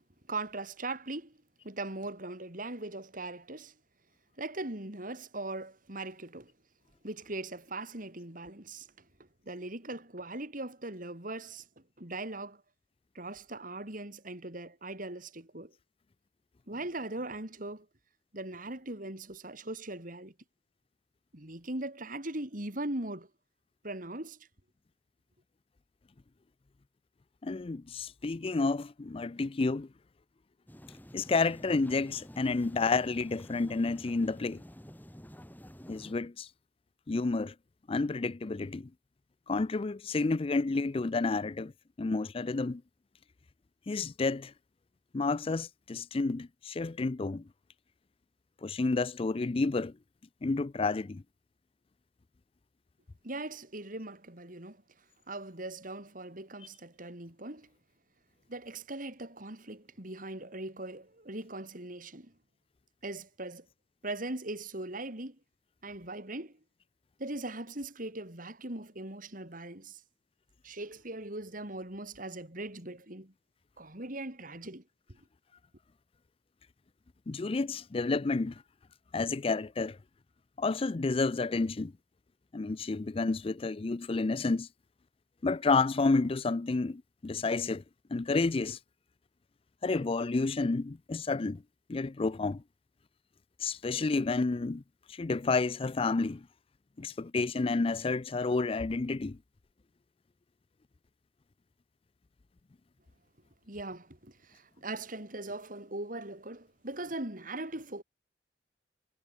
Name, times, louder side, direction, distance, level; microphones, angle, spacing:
voice 1, 0.3-1.4 1.6-3.7 4.4-6.5 7.0-9.0 9.4-11.7 12.0-12.6 13.1-15.7 16.7-17.9 18.3-20.3 21.3-23.3 23.8-24.4 53.2-54.8 55.3-57.7 58.5-62.3 63.0-63.7 64.0-65.4 65.8-66.6 67.2-70.0 70.6-73.3 73.8-74.8 103.7-108.0, right 2 dB, 50° right, 4.8 m, -40 dB
voice 2, 27.4-29.9 31.1-34.6 35.9-36.5 37.1-37.5 37.9-38.9 39.5-41.7 42.0-42.8 43.9-44.5 45.1-47.4 48.6-49.9 50.4-51.2 77.3-78.6 79.1-80.0 80.6-81.9 82.5-84.7 85.4-87.8 88.1-88.8 89.8-91.6 91.9-92.6 93.6-94.8 95.1-96.4 97.0-99.4, left 3 dB, 30° left, 0.4 m, -30 dB
sound 1, 30.7-36.1, equal, 10° left, 3.4 m, -50 dB
head